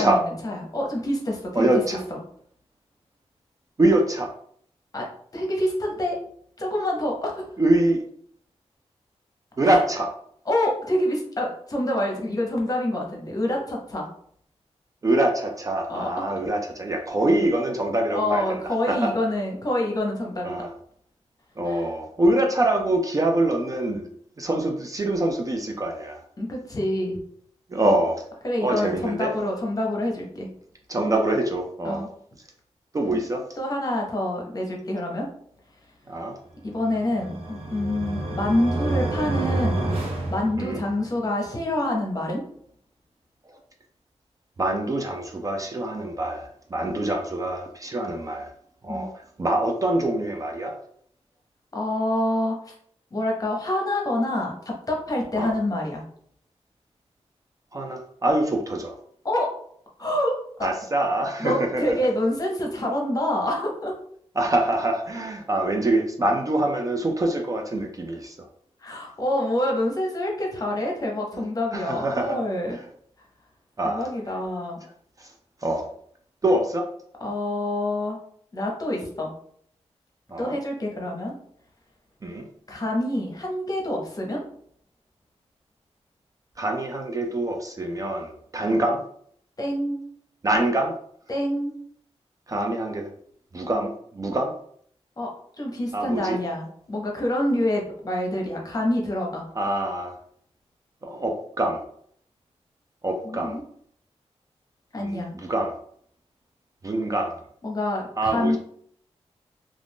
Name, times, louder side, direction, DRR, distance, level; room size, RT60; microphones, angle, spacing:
voice 1, 0.0-1.7 4.9-6.2 6.6-7.5 9.6-9.8 10.5-14.1 15.9-16.1 18.1-20.6 21.6-21.9 26.4-27.2 28.4-30.5 31.8-32.1 33.0-33.2 33.6-35.3 36.6-39.9 40.3-42.4 47.0-47.1 48.9-49.1 51.7-52.7 53.1-56.0 59.2-59.6 60.0-60.4 61.4-63.9 68.8-72.8 73.8-74.8 77.2-78.2 78.5-79.3 80.4-81.3 82.7-84.4 88.7-88.8 89.6-90.0 91.3-91.7 95.2-95.3 95.6-99.4 103.2-103.6 104.9-105.4 107.6-108.6, left 1 dB, 35° left, 0 dB, 0.8 m, -27 dB
voice 2, 1.5-2.0 3.8-4.3 7.6-8.0 9.6-10.1 15.0-19.1 20.4-20.7 21.6-24.1 24.4-26.2 27.7-28.2 28.6-29.3 30.9-32.0 32.9-33.4 36.1-36.4 40.6-40.8 44.6-48.5 48.8-49.1 49.4-50.7 55.3-55.5 57.7-59.0 60.6-62.0 64.4-68.4 71.3-71.4 71.7-72.4 73.8-74.1 75.2-75.3 75.6-75.9 76.4-76.9 80.3-80.6 82.2-82.4 86.6-89.0 90.4-90.9 92.5-93.1 93.5-94.5 95.9-96.4 99.6-100.2 101.0-101.8 103.0-103.6 105.0-105.7 106.8-107.3 108.2-108.6, right 1 dB, 30° right, 3 dB, 0.4 m, -24 dB
sound 1, 36.8-41.1, right 2 dB, 65° right, 0.7 m, -28 dB
2.5 x 2.4 x 3.4 m, 0.63 s
wide cardioid pair, 105°, 11 cm